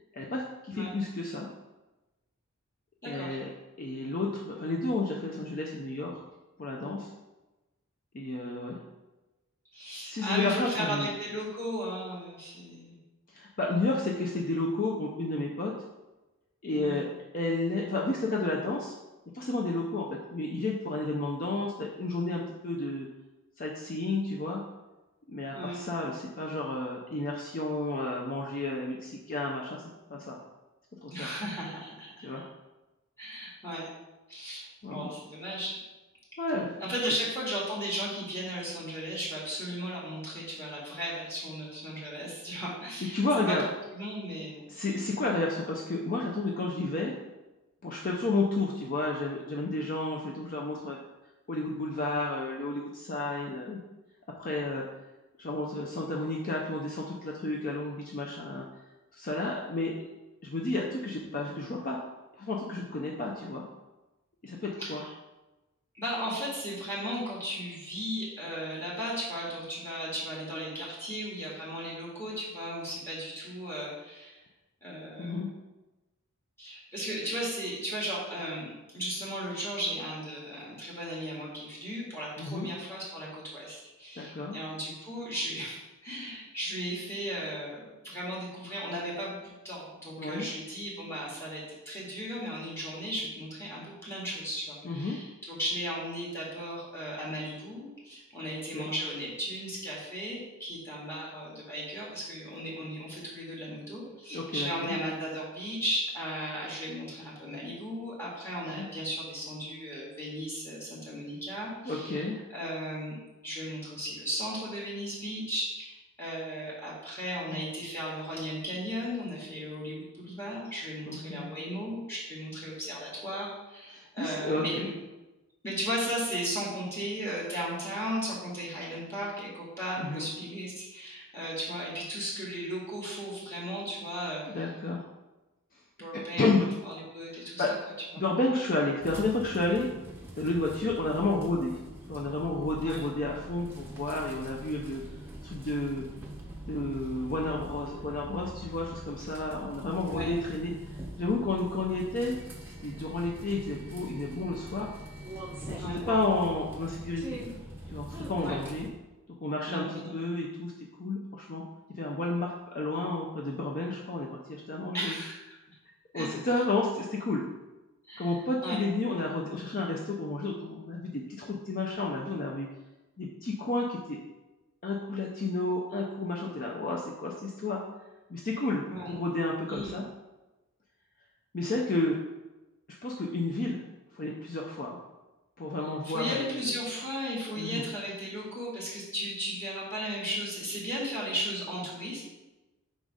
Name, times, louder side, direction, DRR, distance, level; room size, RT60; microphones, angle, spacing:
voice 1, 0.1-1.5 3.0-3.5 3.8-6.2 6.6-7.1 8.1-8.8 9.9-11.1 13.3-15.7 16.6-17.1 17.3-18.9 19.3-23.1 23.6-24.6 25.3-29.8 30.1-30.4 31.0-31.3 32.2-32.5 34.8-35.1 36.4-36.8 43.1-43.7 44.7-47.2 47.8-51.0 51.5-53.8 54.4-54.8 55.4-58.6 59.1-60.0 60.4-62.0 62.4-63.7 64.4-65.0 75.2-75.5 82.4-82.7 84.2-84.6 90.2-90.5 94.8-95.2 98.7-98.9 104.3-105.0 108.7-108.9 111.8-112.4 117.5-117.6 121.1-121.5 123.9-124.9 130.0-130.3 134.5-135.0 136.1-136.6 137.6-137.8 138.2-139.9 140.4-141.7 142.1-145.0 145.4-146.0 146.7-150.7 151.2-152.4 152.8-154.9 155.7-157.4 157.9-158.9 159.4-161.6 161.9-165.2 166.1-167.4 168.2-172.7 173.2-174.2 174.8-177.8 178.3-180.0 181.5-182.2 183.0-183.8 184.1-185.0 185.6-186.7 187.6-187.8, left 2 dB, 40° left, -1 dB, 0.5 m, -31 dB
voice 2, 3.0-3.4 9.7-13.0 16.7-17.0 25.5-25.8 31.1-32.3 33.2-33.9 34.3-35.7 36.8-43.2 43.5-43.6 43.9-44.7 64.8-65.1 65.9-74.4 74.8-75.4 76.6-89.4 89.6-113.2 113.4-124.9 125.6-134.7 136.0-137.6 138.1-138.2 142.8-143.0 150.1-150.3 155.8-156.0 158.4-158.6 159.7-160.2 164.9-165.5 166.1-166.3 168.1-168.8 178.9-179.2 179.7-179.9 186.0-192.2, equal, 10° left, -6 dB, 1.8 m, -36 dB
sound 1, 139.0-158.9, right 1 dB, 10° right, 0.7 m, -43 dB
5.2 x 3.8 x 4.8 m, 1.1 s
head